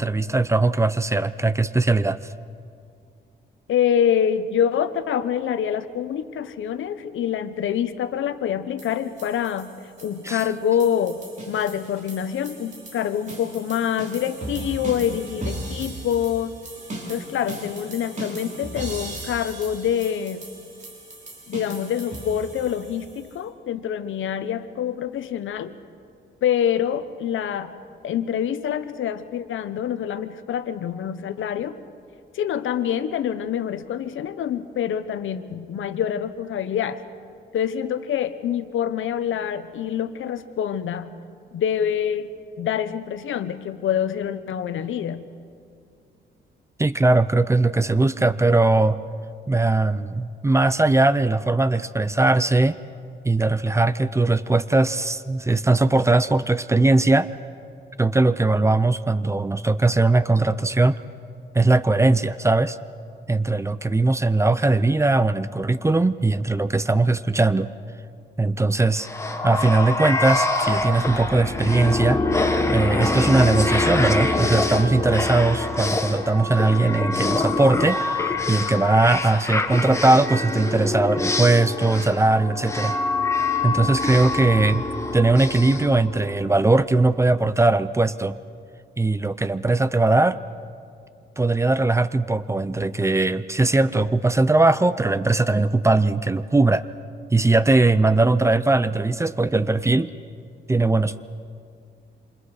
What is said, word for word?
entrevista de trabajo que vas a hacer? ¿Qué, qué especialidad? Eh, yo trabajo en el área de las comunicaciones y la entrevista para la que voy a aplicar es para un cargo más de coordinación, un cargo un poco más directivo, de dirigir equipos. Entonces, claro, tengo, actualmente tengo un cargo de, digamos, de soporte o logístico dentro de mi área como profesional, pero la entrevista a la que estoy aspirando no solamente es para tener un mejor salario, sino también tener unas mejores condiciones, don- pero también mayores responsabilidades. Entonces siento que mi forma de hablar y lo que responda debe dar esa impresión de que puedo ser una buena líder. Sí, claro, creo que es lo que se busca, pero vean, más allá de la forma de expresarse y de reflejar que tus respuestas están soportadas por tu experiencia, creo que lo que evaluamos cuando nos toca hacer una contratación es la coherencia, ¿sabes? Entre lo que vimos en la hoja de vida o en el currículum y entre lo que estamos escuchando. Entonces, a final de cuentas, si tienes un poco de experiencia, eh, esto es una negociación, ¿verdad? O sea, estamos interesados cuando contratamos a alguien en que nos aporte y el que va a ser contratado, pues está interesado en el puesto, el salario, etcétera. Entonces, creo que tener un equilibrio entre el valor que uno puede aportar al puesto y lo que la empresa te va a dar podría relajarte un poco entre que, sí es cierto, ocupas el trabajo, pero la empresa también ocupa a alguien que lo cubra. Y si ya te mandaron traer para la entrevista es porque el perfil tiene buenos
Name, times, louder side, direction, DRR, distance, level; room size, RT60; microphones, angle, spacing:
voice 1, 0.0-2.2 10.2-10.4 46.8-49.0 49.5-52.8 53.2-57.3 58.0-61.0 61.5-62.8 63.3-67.7 68.4-69.1 69.4-72.2 72.7-83.0 83.6-84.8 85.1-88.4 89.0-90.4 91.4-96.9 97.3-100.1 100.7-101.2, right 2 dB, 15° right, 14 dB, 0.6 m, -20 dB
voice 2, 3.7-9.8 10.0-11.2 11.5-16.6 17.1-20.5 21.5-25.7 26.4-27.7 28.0-31.8 32.3-37.0 37.5-41.1 41.5-42.3 42.6-45.2, left 9 dB, 85° left, 11 dB, 1.0 m, -26 dB
sound 1, 8.8-23.3, right 1 dB, 40° right, 4.5 m, -37 dB
sound 2, 69.0-86.6, left 2 dB, 15° left, 1.4 m, -25 dB
27.5 x 27.0 x 4.9 m, 2.4 s
cardioid pair, 125°, 20 cm